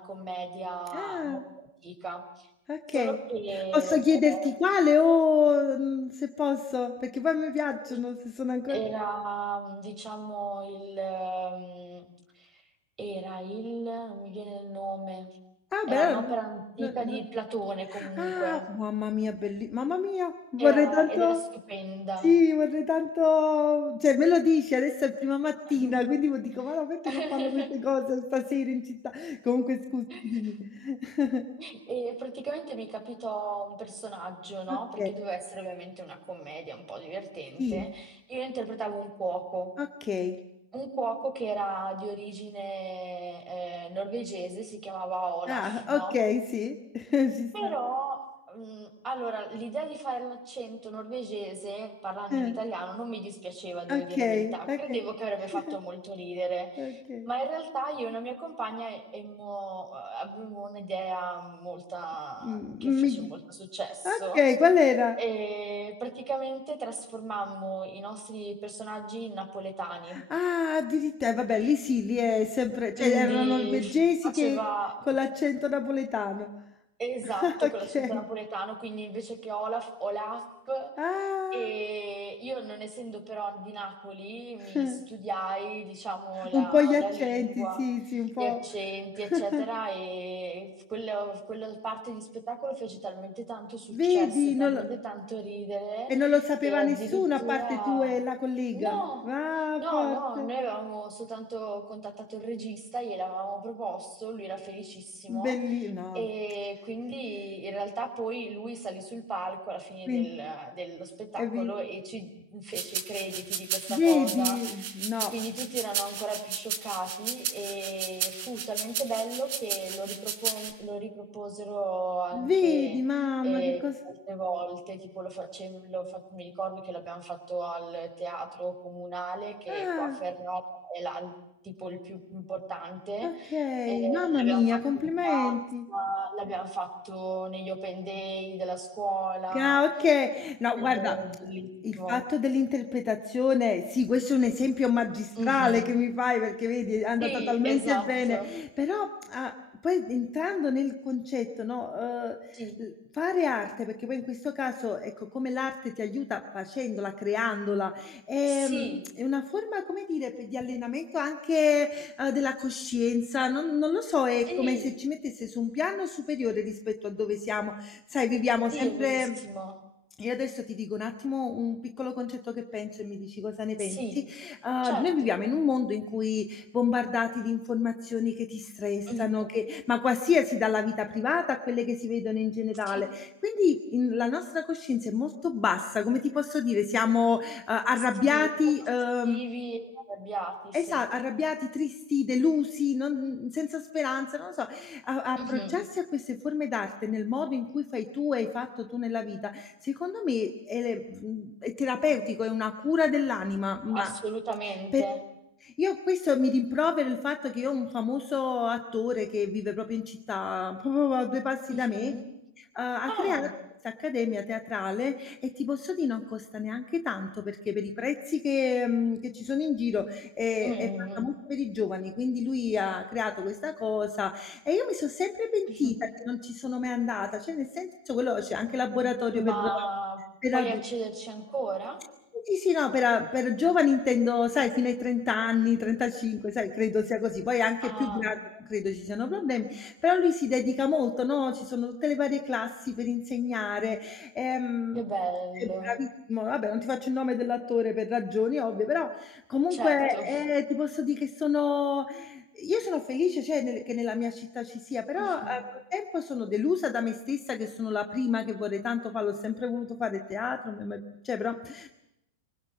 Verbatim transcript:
Commedia Ah. molto antica. Solo Okay. Posso che chiederti quale o, mhmm, se posso? Perché poi a me piacciono, se sono ancor Era diciamo il mhmm, era il non mi viene il nome. Ah Era beh, un'opera n antica di n Platone ah, comunque. mamma mia belli mamma mia, vorrei Era ed era tanto stupenda. sì, vorrei tanto ceh me lo dici, adesso è prima mattina, quindi mo dico: "Ma no, perché non fanno queste cose stasera in città?" Comunque scusa, dimmi. E praticamente mi capitò un personaggio, no, perché Okay. doveva essere ovviamente una commedia un po' divertente, Sì. io interpretavo un cuoco. Okay. Un cuoco che era di origine, ehm, norvegese, si chiamava Ah, Olaf, no? okay, sì, ci sta. Però, mhmm, allora l'idea di fare l'accento norvegese, parlando in Eh. italiano, non mi dispiaceva, devo dir la Okay, verità. okay. Credevo che avrebbe fatto molto ridere, Okay. ma in realtà io e una mia compagna emmo uhm, avemmo un'idea molta Mh, che mi fece molto successo, okay, qual era? e praticamente trasformammo i nostri personaggi in napoletani. Ah, addirit eh vabbè, lì sì, lì è sempre ceh erano Quindi f norvegesi che faceva con l'accento napoletano. Esatto, con l'accento Okay. napoletano, quindi invece che Olaf, Olaf, Ah. e io non essendo però di Napoli, mi studiai diciamo Un po' gli la la accenti, lingua, sì, sì, un gli po'. accenti, eccetera, e f quello f quella parte di spettacolo fece talmente tanto successo e Vedi, non lo talmente tanto ridere, e non lo che sapeva nessuno a parte tu addirittura e la collega? no, Ah, no, no, noi forte. avevamo soltanto contattato il regista, gliel'avevamo proposto, lui era felicissimo, Belli no. e quindi in realtà poi lui salì sul palco alla fine Quin del dello hai vi spettacolo e ci, mhmm, fece i crediti di questa cosa. Vedi? No. Quindi tutti erano ancora più scioccati, e fu talmente bello che lo ripropon lo riproposero Vedi anche, mamma che ehm, cos altre volte, tipo lo facem lo fa mi ricordo che l'abbiam fatto al teatro comunale, che qua a Ah. Ferrara è la l tipo il più importante, ehm, Okay, mamma l'abbiam mia, fatto in complimenti. piazza, l'abbiam fatto negli open day della scuola, Ah, okay. No ed è guarda, il bellissimo. fatto dell'interpretazione sì, questo è un esempio magistrale che Mh-mh. mi fai, perché vedi è andata Sì, talmente esatto. bene, però a poi entrando nel concetto, no, uhm, Sì. l fare arte, perché poi in questo caso, ecco, come l'arte ti aiuta facendola, creandola, ehm, Sì. è una forma, come dire, pe di allenamento anche, uhm, della coscienza, non non lo so, è come se Sì. ci mettesse su un piano superiore rispetto a dove siamo. Sai, viviamo Sì, è sempre verissimo. io adesso ti dico un attimo un piccolo concetto che penso e mi dici cosa ne pensi. Sì, Uhm, noi certo. viviamo in un mondo in cui bombardati di informazioni che ti stressano, Mh-mh. che ma qualsiasi, dalla vita privata a quelle che si vedono in generale. Sì. Quindi in la nostra coscienza è molto bassa, come ti posso dire, siamo, uhm, Sì, arrabbiati, uhm ossessivi e arrabbiati, Esa sì. arrabbiati, tristi, delusi, non senza speranza, non lo so. A Mh-mh. approcciarsi a queste forme d'arte nel modo in cui fai tu e hai fatto tu nella vita, secondo me è le mhmm, è terapeutico, è una cura dell'anima, ma pe Assolutamente. io questo mi rimprovero il fatto che io ho un famoso attore che vive proprio in città, proprio a due passi da me, Mh-mh. uhm, ha creato Ah. questa accademia teatrale e ti posso dì non costa neanche tanto, perché per i prezzi che mhmm, che ci sono in giro è è fatta Mh-mh-mh. molto per i giovani, quindi lui ha creato questa cosa e io mi so sempre pentita che non ci sono mai andata, cioè nel senso quello c'è anche laboratorio per Ma per puoi adu accederci ancora? Sì, sì, no, per a per giovani intendo, sai, fino ai trenta anni, trentacinque, sai, credo sia così. Poi anche più Ah. grandi non credo ci siano problemi, però lui si dedica molto, no, ci sono tutte le varie classi per insegnare, ehm, Che è bello. bravissimo. Vabbè, non ti faccio il nome dell'attore per ragioni ovvie, però comunque, Certo. ehm, ti posso dì che sono io sono felice, cioè nel che nella mia città ci sia, però al Mh-mh. contempo sono delusa da me stessa che sono la prima che vorrei tanto fa l'ho sempre voluto fare il teatro, cioè però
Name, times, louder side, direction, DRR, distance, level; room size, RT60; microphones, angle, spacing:
voice 1, 0.0-2.2 2.9-4.5 7.1-7.2 7.9-8.0 8.7-12.1 12.4-12.6 13.0-15.4 15.9-18.6 20.6-21.3 21.7-22.3 25.7-26.1 27.0-27.8 30.1-30.6 31.6-39.7 40.7-46.2 47.5-64.4 65.2-70.2 71.6-71.7 73.0-73.9 74.2-75.0 77.0-80.9 81.2-81.3 81.5-96.1 96.6-98.2 98.7-99.2 99.8-105.6 106.1-115.0 115.3-131.3 131.6-134.8 135.2-135.5 135.9-139.8 140.8-141.7 141.9-142.2 145.4-145.9 147.2-148.5 152.5-152.8 158.5-159.0 164.5-164.9 168.7-169.8 173.8-174.2 174.8-175.3 179.1-179.5 182.9-183.0 188.3-188.5 189.2-191.0 195.4-195.7 202.1-202.2 203.9-205.2 211.7-212.3 213.1-213.5 220.6-221.3 225.7-226.0 229.3-230.2 230.5-232.0 237.8-238.3 244.9-246.0 249.7-250.3 255.1-255.6, right 3 dB, 20° right, 8 dB, 5.7 m, -35 dB
voice 2, 0.9-1.4 2.7-3.2 3.7-8.8 15.7-16.4 16.8-17.2 17.9-21.4 22.2-31.4 34.7-35.1 37.6-37.9 39.8-40.4 45.5-47.7 52.3-52.5 53.9-55.0 56.8-57.3 62.4-63.3 64.0-65.2 70.3-74.6 75.1-76.5 77.4-78.2 81.0-81.7 84.7-85.0 86.5-88.6 89.3-89.7 93.9-94.9 96.1-99.0 99.2-100.5 105.3-106.2 110.1-110.3 111.4-111.7 113.9-115.3 122.3-123.9 129.7-130.2 133.2-135.8 139.5-141.2 141.8-149.6 149.8-152.4 152.8-158.9 159.2-164.8 165.0-169.3 170.2-174.0 174.3-189.4 190.7-204.1 204.9-205.0 205.6-212.1 212.7-213.5 213.8-220.9 221.2-225.9 226.2-229.9 230.4-230.8 232.3-238.4 238.7-245.0 245.6-255.6 255.9-261.9, left 6 dB, 20° left, 5 dB, 1.9 m, -28 dB
sound 1, 112.7-120.7, right 9 dB, 55° right, 3.9 m, -33 dB
25.0 x 18.5 x 7.5 m, 0.79 s
hypercardioid pair, 110°, 0 cm